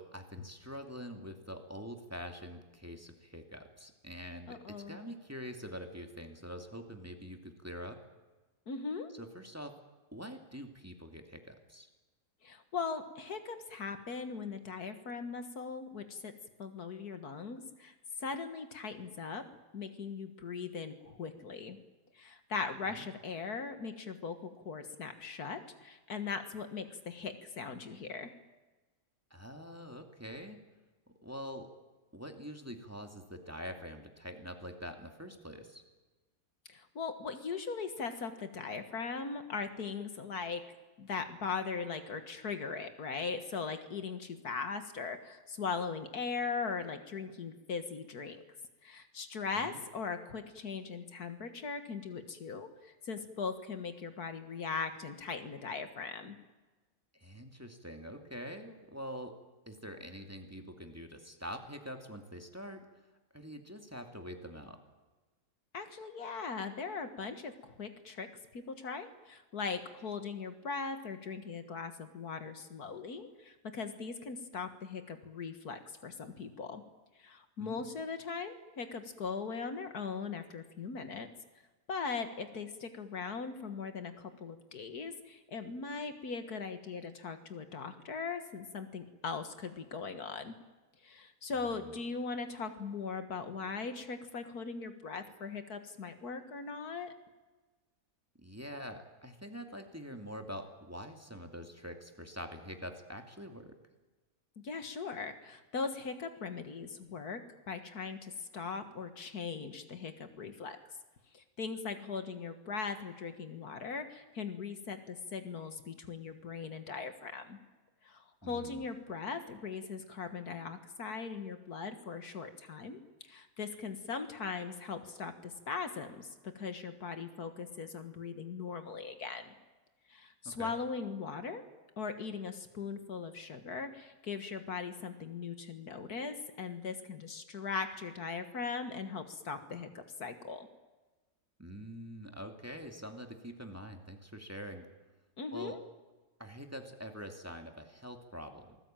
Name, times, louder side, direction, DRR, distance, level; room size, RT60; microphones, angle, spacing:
voice 1, 0.0-8.0 9.1-9.7 10.1-11.9 23.0-23.1 29.3-30.6 31.2-31.7 32.1-35.8 49.5-49.8 57.1-59.3 59.7-62.9 63.3-64.8 77.6-77.9 91.5-91.9 98.4-103.7 118.4-118.8 130.4-130.7 141.6-144.9 145.5-145.8 146.4-148.8, equal, 10° right, 5 dB, 2.4 m, -45 dB
voice 2, 4.5-5.0 8.7-9.1 12.4-16.3 16.6-19.4 19.7-21.8 22.1-24.4 24.7-28.3 36.7-40.6 41.0-48.4 48.8-56.4 65.7-68.3 68.5-76.8 77.2-81.3 81.9-90.5 91.0-97.1 104.6-107.4 107.7-110.8 111.3-117.6 118.0-129.5 130.1-131.6 132.0-140.7 145.4-145.8, left 5 dB, 65° left, 9 dB, 2.1 m, -39 dB
27.5 x 19.5 x 9.0 m, 1.2 s
omnidirectional pair, 1.8 m